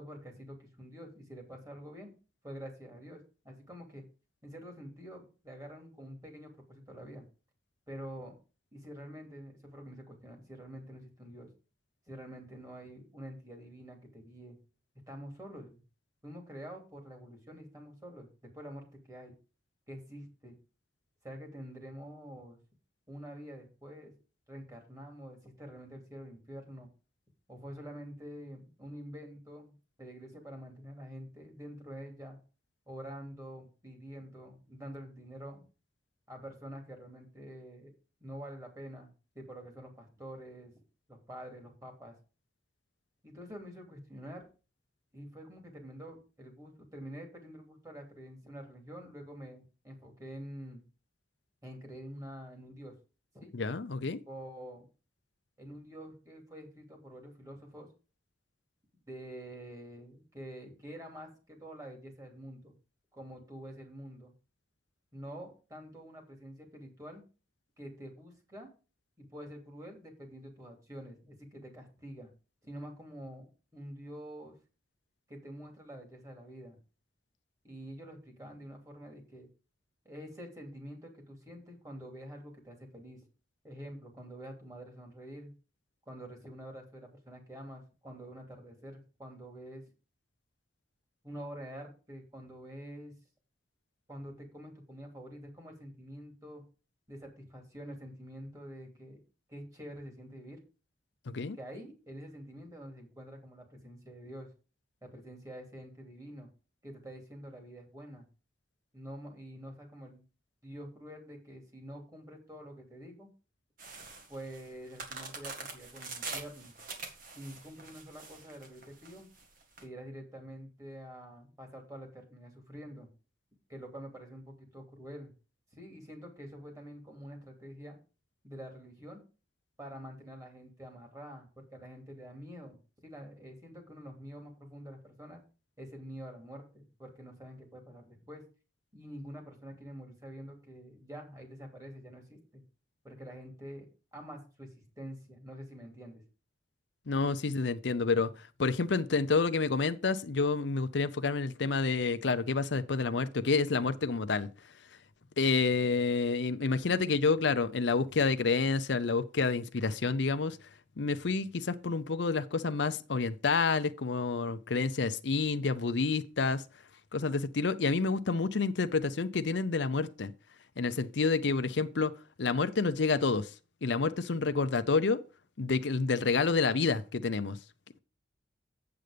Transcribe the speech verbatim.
porque ha sido que es un Dios, y si le pasa algo bien, fue gracias a Dios. Así como que, en cierto sentido, le agarran con un pequeño propósito a la vida. Pero, ¿y si realmente, eso fue lo que me hice cuestionar, si realmente no existe un Dios, si realmente no hay una entidad divina que te guíe, estamos solos? Fuimos creados por la evolución y estamos solos. Después de la muerte, ¿qué hay? ¿Qué existe? ¿Será que tendremos una vida después? ¿Reencarnamos? ¿Existe realmente el cielo o el infierno? ¿O fue solamente un invento de la iglesia para mantener a la gente dentro de ella, orando, pidiendo, dándole dinero a personas que realmente no vale la pena, tipo lo que son los pastores, los padres, los papas? Y todo eso me hizo cuestionar, y fue como que terminó el gusto, terminé perdiendo el gusto a la creencia en una religión. Luego me enfoqué en, en creer en, una, en un Dios, ¿sí? Ya, ok. O en un Dios que fue descrito por varios filósofos, de, que, que era más que todo la belleza del mundo, como tú ves el mundo, no tanto una presencia espiritual que te busca y puede ser cruel dependiendo de tus acciones, es decir, que te castiga, sino más como un Dios que te muestra la belleza de la vida. Y ellos lo explicaban de una forma de que es el sentimiento que tú sientes cuando ves algo que te hace feliz. Ejemplo, cuando ves a tu madre sonreír, cuando recibes un abrazo de la persona que amas, cuando ves un atardecer, cuando ves una obra de arte, cuando ves, cuando te comes tu comida favorita. Es como el sentimiento de satisfacción, el sentimiento de que qué chévere se siente vivir. Ok. Que ahí, en ese sentimiento es donde se encuentra como la presencia de Dios, la presencia de ese ente divino que te está diciendo la vida es buena. No, y no está como el Dios cruel de que si no cumples todo lo que te digo, pues al final te voy a castigar con el infierno. Si cumples una sola cosa de lo que yo te pido, te irás directamente a pasar toda la eternidad sufriendo, que lo cual me parece un poquito cruel, ¿sí? Y siento que eso fue también como una estrategia de la religión para mantener a la gente amarrada, porque a la gente le da miedo, ¿sí? La, eh, siento que uno de los miedos más profundos de las personas es el miedo a la muerte, porque no saben qué puede pasar después, y ninguna persona quiere morir sabiendo que ya, ahí desaparece, ya no existe, porque la gente ama su existencia. No sé si me entiendes. No, sí, sí te entiendo, pero por ejemplo, en, en todo lo que me comentas, yo me gustaría enfocarme en el tema de, claro, ¿qué pasa después de la muerte o qué es la muerte como tal? Eh, imagínate que yo, claro, en la búsqueda de creencia, en la búsqueda de inspiración, digamos, me fui quizás por un poco de las cosas más orientales, como creencias indias, budistas, cosas de ese estilo, y a mí me gusta mucho la interpretación que tienen de la muerte, en el sentido de que, por ejemplo, la muerte nos llega a todos, y la muerte es un recordatorio de que, del regalo de la vida que tenemos.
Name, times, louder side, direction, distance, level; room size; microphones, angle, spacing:
voice 1, 0.0-2.1 2.4-4.0 4.4-7.2 7.9-8.4 8.7-11.5 12.1-14.6 15.1-15.8 16.2-18.3 18.5-19.4 19.9-20.6 21.2-22.6 23.1-24.1 24.5-26.9 27.5-32.4 32.9-35.7 36.3-37.9 38.2-39.1 39.3-40.7 41.1-42.2 43.2-44.4 45.1-50.8 51.6-52.9 53.3-53.5 54.1-54.8 55.6-57.9 59.1-62.8 63.1-64.3 65.1-67.2 67.8-68.7 69.2-72.3 72.6-73.5 73.7-74.5 75.3-76.8 77.6-79.5 80.0-83.2 83.6-85.5 86.1-89.8 91.2-93.2 94.1-96.7 97.1-99.2 99.5-100.6 101.5-104.5 105.0-106.5 106.8-108.2 108.9-110.2 110.6-113.3 114.3-116.8 117.4-119.3 119.8-123.1 123.7-125.3 125.8-128.0 128.4-129.2 129.8-132.8 133.0-135.4 135.8-138.4 138.9-142.6 143.0-146.2, equal, 20° right, 2.8 m, -47 dB
voice 2, 53.5-54.2 101.3-101.6 147.1-148.3 148.6-154.5 155.4-160.6 161.0-166.6 167.1-170.3 170.8-172.1 172.4-173.5 173.8-175.2 175.6-177.6, left 4 dB, 70° left, 0.6 m, -29 dB
sound 1, 113.8-119.8, right 4 dB, 50° right, 2.0 m, -44 dB
8.1 x 7.7 x 5.1 m
head